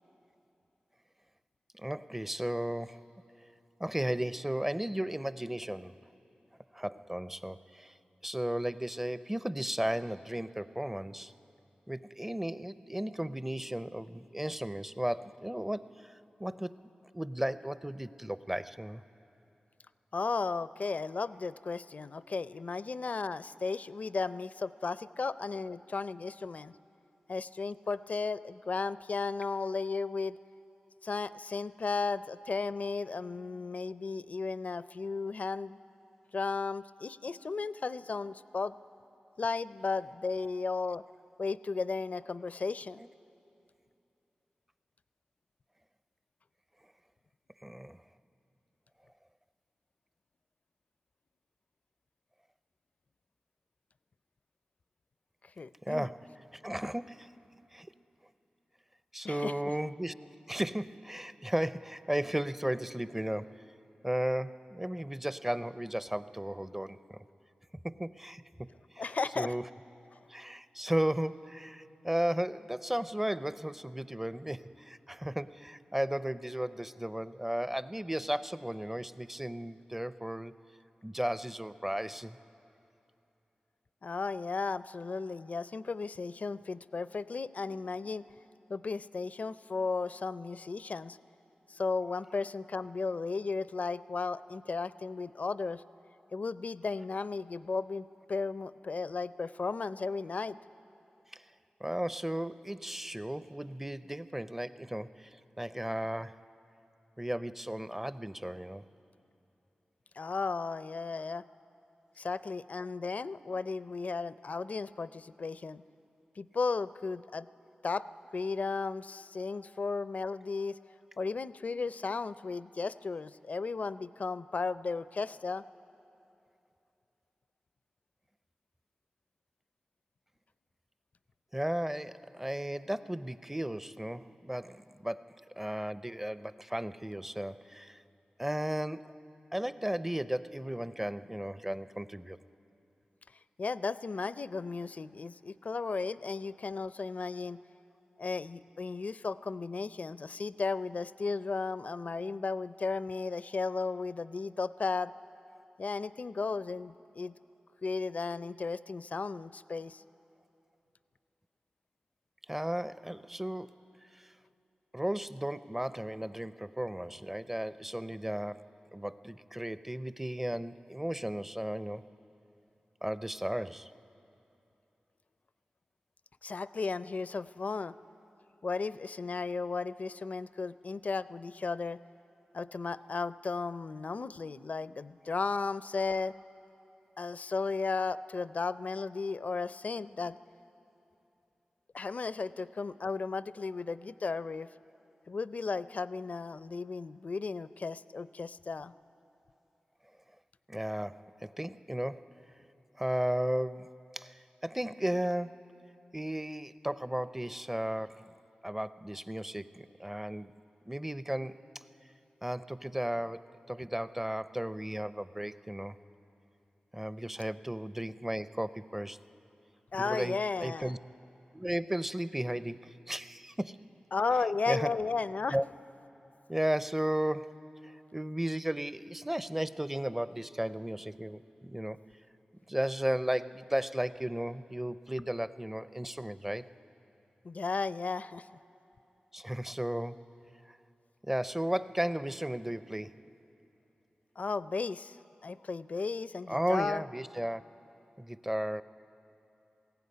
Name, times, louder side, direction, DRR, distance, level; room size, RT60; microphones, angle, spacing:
voice 1, 1.7-3.0 3.8-6.0 6.7-7.9 8.2-11.3 11.9-16.8 17.1-19.0 43.0-43.1 47.6-48.0 55.8-56.3 56.5-57.3 57.7-57.9 59.1-63.7 64.0-67.2 67.8-68.4 68.9-69.6 70.3-80.5 81.0-82.4 101.3-101.4 101.8-106.4 107.2-108.8 131.5-138.0 138.4-139.2 139.5-142.4 162.5-163.8 164.1-164.3 164.9-172.1 173.0-173.9 200.7-202.3 203.0-203.9 204.1-205.7 206.1-208.3 208.6-210.5 210.9-211.6 212.4-216.0 216.9-219.2 220.0-221.0 221.5-223.8 224.7-224.9 225.5-225.6 226.5-232.0 232.7-236.7 239.3-240.2 240.7-240.8 241.2-243.2 246.5-247.6 248.2-248.8, right 1 dB, 10° right, 14 dB, 0.5 m, -35 dB
voice 2, 20.1-26.8 27.3-30.4 31.0-35.8 36.3-38.7 39.4-41.0 41.4-43.0 55.6-56.1 59.2-59.5 69.0-69.5 84.0-88.2 88.7-91.2 91.7-95.8 96.3-100.6 110.2-111.4 112.2-115.8 116.4-117.5 117.8-118.1 118.3-120.8 121.2-125.6 143.6-147.6 148.2-155.1 155.8-157.3 157.8-160.0 176.4-178.0 178.6-182.0 182.5-186.3 187.2-190.4 191.9-194.7 195.3-198.9 219.9-220.9 224.1-225.6 237.4-238.5 244.4-245.2 245.4-247.0, left 4 dB, 60° left, 15 dB, 0.4 m, -35 dB
20.5 x 16.0 x 9.6 m, 2.8 s
wide cardioid pair, 65°, 3 cm